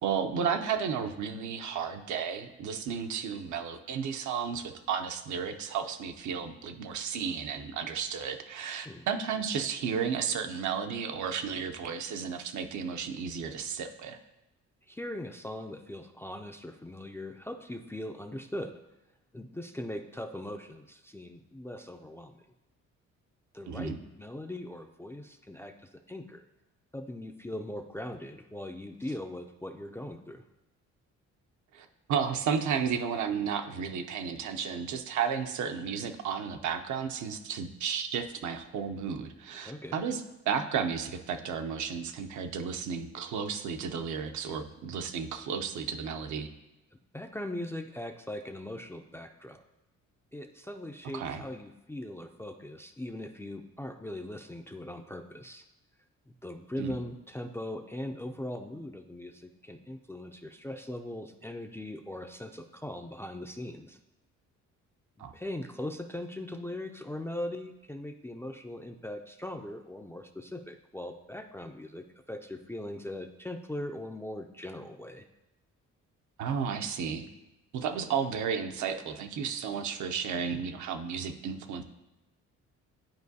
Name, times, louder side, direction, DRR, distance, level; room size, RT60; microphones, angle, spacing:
voice 1, 0.0-14.2 23.7-24.0 31.7-46.5 51.1-51.4 56.8-57.0 65.2-65.3 76.4-77.3 77.7-81.8, right 7 dB, 70° right, 7 dB, 0.7 m, -33 dB
voice 2, 14.9-18.8 19.3-22.4 23.5-26.5 26.9-30.4 39.7-40.0 47.1-49.6 50.3-55.6 56.3-64.0 65.2-75.3, left 1 dB, 10° left, 6 dB, 0.3 m, -40 dB
10.5 x 4.5 x 2.7 m, 0.97 s
cardioid pair, 90°, 30 cm